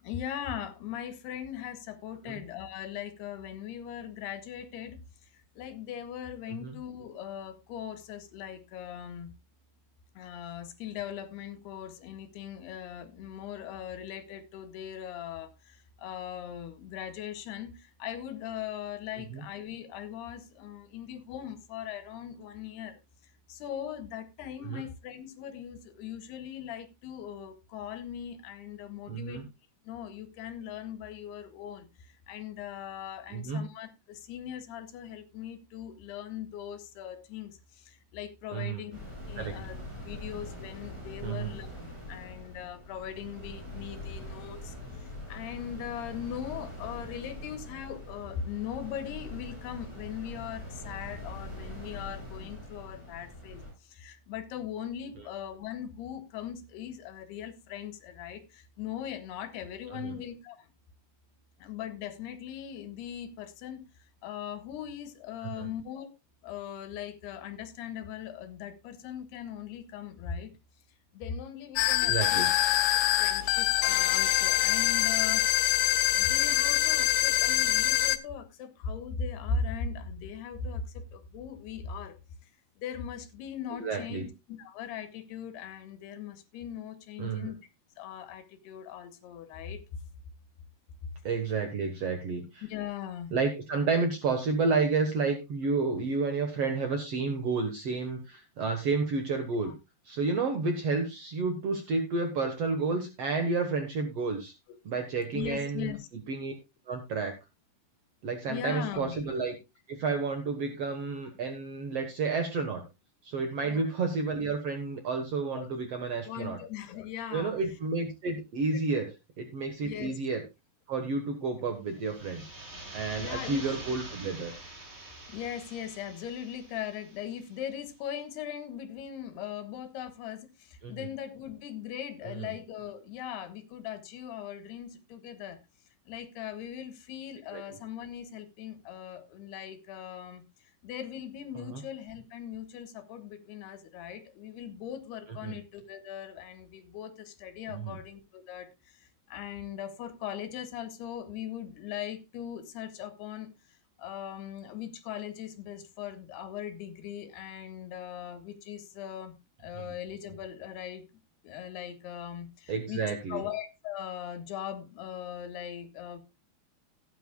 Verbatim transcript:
Yeah, my friend has supported. Uh, like uh, when we were graduated, like they were went Mm-hmm. to uh, courses like um, uh, skill development course, anything uh, more uh, related to their uh, uh, graduation. I would uh, like Mm-hmm. I we I was uh, in the home for around one year. So that time my Mm-hmm. friends were us- usually like to uh, call me and uh, motivate Mm-hmm. me. No, you can learn by your own. And uh, and Mm-hmm. someone the seniors also helped me to learn those uh, things, like providing Mm-hmm. me Correct. uh, videos when they were Mm-hmm. learning, and uh, providing me, me the notes. And uh, no uh, relatives have uh, nobody will come when we are sad or when we are going through our bad phase, but the only uh, one who comes is uh, real friends, right? No, not everyone Mm-hmm. will come, but definitely the person uh, who is uh, Mm-hmm. more uh, like uh, understandable, uh, that person can only come, right? Then only we can able Exactly. friendship uh, also. And uh, they have to accept and we have to accept how they are, and they have to accept who we are. There must be no change Exactly. in our attitude, and there must be no change in Mm-hmm. this uh, attitude also, right? Exactly. Exactly. Yeah. Like sometimes it's possible, I guess, like you you and your friend have a same goal, same uh, same future goal. So you know which helps you to stick to your personal goals and your friendship goals by checking Yes, and yes. keeping it on track. Like sometimes it's Yeah. possible, like if I want to become an, let's say, astronaut, so it might be Okay. possible your friend also want to become an One astronaut. thing. You know, Yeah. it makes it easier, it makes it Yes. easier for you to cope up with your friend and Yeah. achieve your If, goal together. yes, yes, absolutely correct. Uh, If there is coincidence between uh, both of us, then Hmm. that would be great. Uh, Hmm. Like, uh, yeah, we could achieve our dreams together. Like, uh, we will feel uh, Exactly. someone is helping. Uh, like, um, there will be Uh-huh. mutual help and mutual support between us, right? We will both work on it Hmm. together, and we both study Hmm. according to that. And uh, for colleges also, we would like to search upon um, which college is best for our degree, and uh, which is uh, uh, Hmm. eligible, right? Uh, like um, which Exactly. provides a job, uh, like uh,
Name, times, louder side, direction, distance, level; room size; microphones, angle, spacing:
voice 1, 0.0-5.3 5.6-9.3 10.1-23.0 23.5-29.4 29.9-39.0 39.3-41.7 42.1-60.7 61.6-63.9 64.2-66.1 66.4-70.5 71.1-72.5 73.2-75.4 76.1-82.2 82.8-87.6 88.0-90.0 92.7-93.3 99.7-99.8 105.3-106.0 108.5-109.3 113.6-113.8 115.6-115.7 116.3-117.5 119.8-120.2 123.2-123.6 125.3-135.6 136.1-140.4 140.8-153.5 154.0-159.3 159.6-161.0 161.4-163.0 163.3-166.2, left 9 dB, 75° left, 3.2 m, -40 dB
voice 2, 29.1-29.4 33.3-33.6 38.5-38.8 39.3-39.5 41.2-41.5 59.9-60.2 65.4-65.7 72.0-72.5 83.8-84.2 87.2-87.5 91.2-92.6 93.3-99.7 100.0-104.5 104.8-105.9 106.3-106.5 106.9-107.3 108.2-109.5 109.9-112.8 113.2-116.6 117.3-120.4 120.9-122.4 122.9-124.6 130.8-131.1 132.2-132.5 137.5-137.6 141.5-141.8 145.4-145.6 147.7-148.0 159.7-160.0 162.7-163.4, right 4 dB, 75° right, 1.4 m, -31 dB
sound 1, 38.9-53.7, left 1 dB, 10° left, 7.8 m, -43 dB
sound 2, 71.8-78.2, left 15 dB, 90° left, 3.0 m, -25 dB
sound 3, 121.9-127.6, right 1 dB, 25° right, 2.5 m, -45 dB
17.5 x 9.1 x 2.3 m
omnidirectional pair, 4.9 m